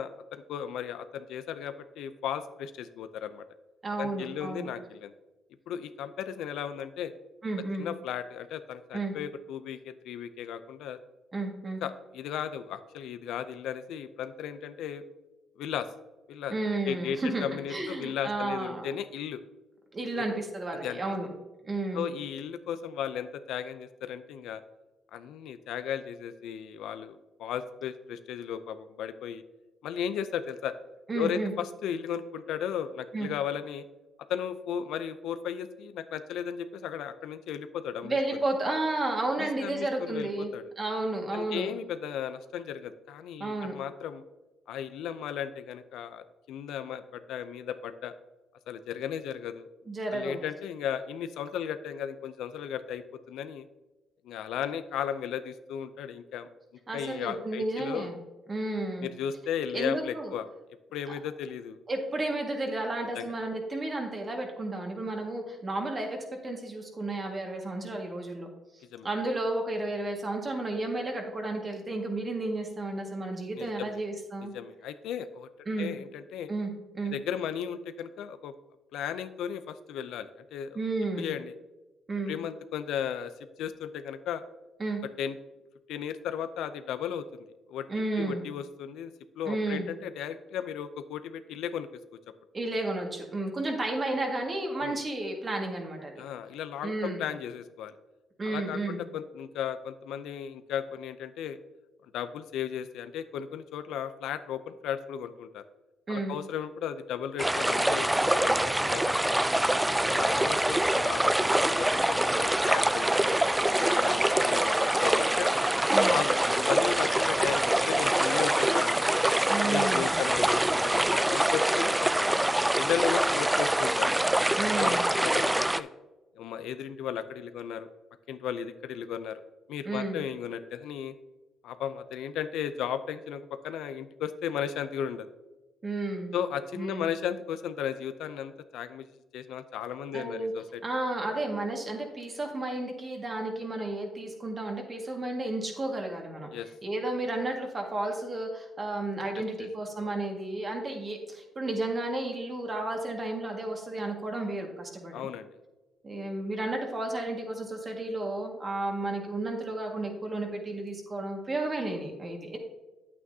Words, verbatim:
అతనికో మరి అతను చేసాడు కాబట్టి ఫాల్స్ ప్రెస్టీజ్‌కి పోతారన్నమాట. తనకి అవును. ఇల్లుంది. అవును. నాకు ఇల్లుంది. ఇప్పుడు ఈ కంపారిజన్ ఎలా ఉందంటే ఒక హ్మ్. హ్మ్. చిన్న ఫ్లాట్ అంటే తనకి హ్మ్. సరిపోయే ఒక టూ బీకే, త్రీ బీకే కాకుండా హ్మ్. హ్మ్. ఇంకా ఇది కాదు యాక్చువల్‌గా ఇది కాదు ఇల్లు అనేసి ఇప్పుడంతా ఏంటంటే విల్లాస్. విల్లాస్ గే హ్మ్. గేటెడ్ కమ్యూనిటీలో విల్లాస్ అనేది ఆ! ఉంటేనే ఇల్లు. ఇ ఇల్లనిపిస్తది అది వాళ్ళకి. అవును. అనిపిస్తది. సో, హ్మ్. ఈ ఇల్లు కోసం వాళ్ళెంత త్యాగం చేస్తారంటే ఇంగ అన్ని త్యాగాలు చేసేసి వాళ్ళు ఫాల్స్ ప్రె ప్రెస్టీజ్‌లో పాపం పడిపోయి మళ్ళీ ఏం చేస్తాడో తెలుసా? హ్మ్. ఎవరైతే హ్మ్. ఫస్ట్ ఇల్లు కొనుక్కుంటాడో నాకు ఇల్లు హ్మ్. కావాలని అతను ఫో మరి ఫోర్, ఫైవ్ ఇయర్స్‌కి నాకు నచ్చలేదని చెప్పేసి అక్కడ అక్కడి నుంచి వెళ్ళిపోతాడు అమ్మేసుకొని. వెళ్ళిపోతా ఆ! అవునండి. ఈజీగా ఇదే అమ్మేసుకొని జరుగుతుంది. వెళ్ళిపోతాడు. అవును. అవును. అతనికేమి పెద్ద నష్టం జరగదు. కానీ ఇతను అవును. మాత్రం ఆ ఇల్లు అమ్మాలంటే గనక కింద మ పడ్డా, మీద పడ్డా అసలు జరగనే జరగదు. జరగవు. మళ్ళేంటంటే ఇంగ ఇన్ని సంవత్సరాలు కట్టాం కదా! ఇంకొంచెం సంవత్సరాలు కడితే అయిపోతుందని ఇంగ అలానే కాలం వెల్లదీస్తూ ఉంటాడు. ఇంకా, ఇంకా ఈ అసలు ఆహ్, ఐటీలో నిజంగే. హ్మ్. మీరు చూస్తే లే ఎందుకు ఆఫ్‌లెక్కువ. ఎప్పుడు ఏమైద్దో తెలీదు. ఎప్పుడేమైద్దో తెలీదు. అలాంటి అసలు నిజంగా. మన నెత్తి మీద అంత ఎలా పెట్టుకుంటామండి. ఇప్పుడు మనము నార్మల్ లైఫ్ ఎక్స్‌పెక్టెన్సీ చూసుకున్న యాభై, అరవై సంవత్సరాలు ఈ రోజుల్లో. నిజమే. అందులో ఒక ఇరవై, ఇరవై ఐదు సంవత్సరాలు మనం ఈఎంఐలే కట్టుకోవడానికెళ్తే ఇంక మిగిలింది ఏం చేస్తామండి అసలు మన జీవితం ఎలా నిజమే. జీవిస్తాం? నిజమే. అయితే ఒకటంటే హ్మ్. ఏంటంటే, హ్మ్. మీ హ్మ్. దగ్గర మనీ ఉంటే గనుక ఒక ప్లానింగ్‌తోని ఫస్ట్ వెళ్ళాలి. అంటే ఒక స్కిప్ హ్మ్. చేయండి. హ్మ్. ఎవ్రీ మంత్ కొంత షిఫ్ట్ చేస్తుంటే గనక హ్మ్. ఒక పది, పదిహేను ఇయర్స్ తర్వాత అది డబుల్ అవుతుంది. వడ్డీకి హ్మ్. వడ్డీ వస్తుంది. సిప్‌లో హ్మ్. అప్పుడేంటంటే డైరెక్ట్‌గా మీరు ఒక కోటి పెట్టి ఇల్లే కొనుక్కేసుకోవచ్చు అప్పుడు. ఇల్లే కొనొచ్చు. హ్మ్. కొంచెం టైమ్ అయినా గాని హ్మ్. మంచి ప్లానింగ్ అన్నమాట అది. ఆ! ఇలా లాంగ్ టర్మ్ హ్మ్. ప్లాన్ చేసేసుకోవాలి. అలా హ్మ్. హ్మ్. కాకుండా కొంత్ ఇంకా కొంతమంది ఇంకా కొన్నేంటంటే డబ్బులు సేవ్ చేసి అంటే కొన్ని కొన్ని చోట్ల ఫ్లాట్‌లు ఓపెన్ ఫ్లాట్స్ కూడా కొంటుంటారు. వాళ్ళకి హ్మ్. అవసరమైనప్పుడు అది డబుల్ రేట్‌లో అమ్మి ఆ సమస్యని అంటే వాళ్ళు మనీ కాకుండా డైరెక్ట్‌గా మీకు ఇల్లు వచ్చేస్తుంది. ఇల్లు హ్మ్. జీవితం అనేది. ఇంకొకటి పిల్లలు కొనుక్కేస్తూ ఉంటారు. హ్మ్. కొనుక్కుంటే మ ఎదురింటి వాళ్ళు అక్కడ ఇల్లు కొన్నారు. పక్కింటి వాళ్ళు ఇది ఇక్కడ ఇల్లు కొన్నారు. మీరు హ్మ్. మాత్రం ఏం కొనట్లేదని పాపం అతనేంటంటే జాబ్ టెన్షన్ ఒక పక్కన ఇంటికొస్తే మనశ్శాంతి కూడా ఉండదు. హ్మ్. సో, ఆ చిన్న హ్మ్. మనశ్శాంతి కోసం తన జీవితాన్నంతా త్యాగం చేసి చేసిన వాళ్ళు చాలా మందే ఉన్నారు ఈ ఆ! సొసైటీలో. అదే మనష్ అంటే పీస్ ఆఫ్ మైండ్‌కి దానికి మనం ఏది తీసుకుంటాం అంటే పీస్ ఆఫ్ మైండ్ ఎంచుకోగలగాలి మనం. యెస్. ఏదో మీరన్నట్లు ఫ ఫాల్స్ ఆహ్, ఐడెంటిటీ ప్రెస్టీజ్. కోసం అనేది అంటే ఏ ఇప్పుడు నిజంగానే ఇల్లు రావాల్సిన టైంలో అదే వస్తది అనుకోవడం వేరు కష్టపడి. అవునండి. ఏం మీరన్నట్టు ఫాల్స్ ఐడెంటిటీ కోసం సొసైటీలో ఆహ్, మనకి ఉన్నంతలో కాకుండా ఎక్కువలోనే పెట్టి ఇల్లు తీసుకోవడం ఉపయోగమే లేని ఇది.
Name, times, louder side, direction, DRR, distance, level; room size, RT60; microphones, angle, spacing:
voice 1, 0.0-3.5 4.0-5.1 5.7-7.1 7.8-11.0 11.8-15.0 15.6-15.9 16.3-16.5 16.9-19.4 20.1-20.2 20.8-21.0 21.9-24.6 25.1-29.4 29.8-30.7 31.1-33.8 34.3-38.2 39.4-40.6 41.3-44.2 44.7-48.1 48.7-49.7 50.1-53.6 54.2-56.5 56.9-58.1 59.0-60.4 60.9-61.8 63.1-63.3 68.9-69.1 73.5-74.0 74.5-75.5 75.8-76.5 77.1-78.5 78.9-80.8 81.2-81.5 82.3-83.3 83.6-84.4 85.2-85.4 85.9-87.9 88.2-91.9 94.8-95.0 96.2-97.9 98.5-101.6 102.0-105.6 106.1-108.6 108.8-109.3 110.1-115.5 116.1-119.0 119.6-122.4 122.8-124.1 124.4-125.9 126.4-127.9 128.3-129.4 129.7-131.1 131.6-135.3 136.3-139.1 139.3-140.8 146.5-146.7 149.4-149.7 155.1-155.5, left 8 dB, 85° left, 11 dB, 0.5 m, -35 dB
voice 2, 3.8-4.7 7.4-7.9 8.9-9.2 11.3-11.8 16.5-18.9 19.9-21.3 21.6-22.1 31.1-31.5 33.1-33.3 38.0-40.5 40.8-41.7 43.4-43.8 49.9-50.4 56.9-58.2 58.5-59.1 59.7-60.3 61.9-66.2 66.4-68.5 69.0-74.5 75.7-75.9 76.5-77.2 80.8-81.3 82.1-82.4 84.8-85.0 87.9-88.4 89.5-89.9 92.5-96.2 96.8-97.3 98.4-99.0 106.1-106.4 115.9-116.1 119.5-120.2 124.6-125.0 129.9-130.2 135.8-136.4 136.8-137.0 140.1-140.5 140.8-146.5 146.8-155.3 156.0-162.6, right 2 dB, 35° right, 2 dB, 1.8 m, -32 dB
sound 1, 107.4-125.8, right 1 dB, 10° right, 0.3 m, -25 dB
9.2 x 8.5 x 2.8 m, 1.1 s
cardioid pair, 90°, 0 cm